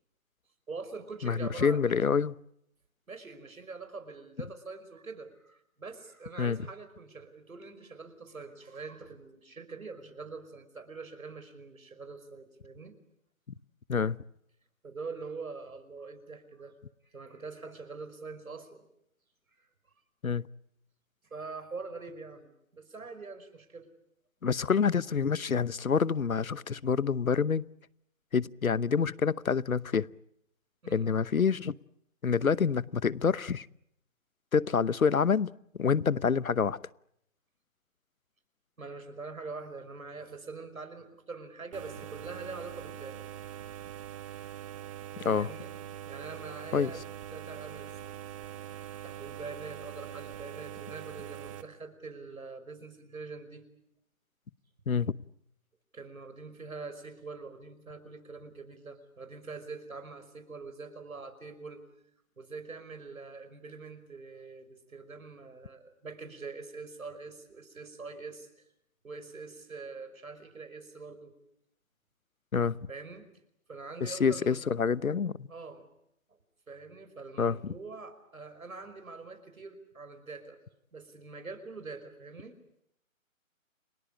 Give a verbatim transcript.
هو أصلًا ما coaching عبارة الماشين عن إيه؟ بالAI. ماشي الماشين ليه علاقة بالdata science وكده، بس أنا عايز إمم. حاجة تكون شغ تقول لي أنت شغال data science شغال أنت في الشركة دي أنا شغال data science لأ بيبقى شغال ماشين مش شغال data science فاهمني؟ آه. فده اللي هو الله إيه الضحك ده؟ طب أنا كنت عايز حد شغال data science أصلًا. إمم. فحوار غريب يعني، بس عادي يعني مش مشكلة. بس كل واحد يا اسطى بيمشّي يعني، أصل برضه ما شُفتش برضه مبرمج هي دي يعني دي مشكلة كنت عايز أكلمك فيها، إن إمم. ما فيش إن دلوقتي إنك ما تقدرش تطلع لسوق العمل وأنت متعلم حاجة واحدة. ما أنا مش متعلم حاجة واحدة أنا معايا بس أنا متعلم أكتر من حاجة بس كلها ليها علاقة بالداتا. آه. يعني أنا معايا كويس. data analyst تحليل بيانات أقدر أحلل بيانات لأن أنا كنت لما كنت خدت الbusiness intelligence دي إمم. كانوا واخدين فيها سيكوال واخدين فيها كل الكلام الجميل ده، واخدين فيها ازاي تتعامل مع السيكوال وازاي تطلع تيبل وازاي تعمل امبلمنت باستخدام باكج زي اس اس ار اس واس اس اي اس واس اس مش عارف ايه كده اس برضه آه. فاهمني؟ فانا عندي اكتر من الCSS والحاجات دي يعني؟ اه فاهمني؟ آه. فالموضوع آه، انا عندي معلومات كتير عن الداتا بس المجال كله داتا فاهمني؟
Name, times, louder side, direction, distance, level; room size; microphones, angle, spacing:
voice 1, 0.7-2.0 3.1-13.0 14.8-16.7 17.1-18.8 19.6-19.7 21.3-23.9 30.8-31.1 38.8-43.2 45.3-45.7 46.1-48.0 49.0-53.7 55.9-61.8 62.4-68.7 69.0-71.3 72.9-73.3 73.7-74.6 75.5-75.9 76.7-80.6 80.9-82.6, right 4 dB, 80° right, 5.4 m, -44 dB
voice 2, 1.2-2.3 6.4-6.6 13.9-14.2 20.2-20.4 24.4-27.7 28.3-30.1 30.9-31.7 32.2-33.7 34.5-35.5 35.8-36.8 45.2-45.5 46.7-46.9 54.9-55.1 72.5-72.8 74.0-75.5 77.4-77.7, left 6 dB, 90° left, 1.0 m, -27 dB
sound 1, 41.7-51.6, right 11 dB, 25° right, 1.7 m, -43 dB
30.0 x 20.0 x 8.7 m
figure-of-eight pair, 155°, 41 cm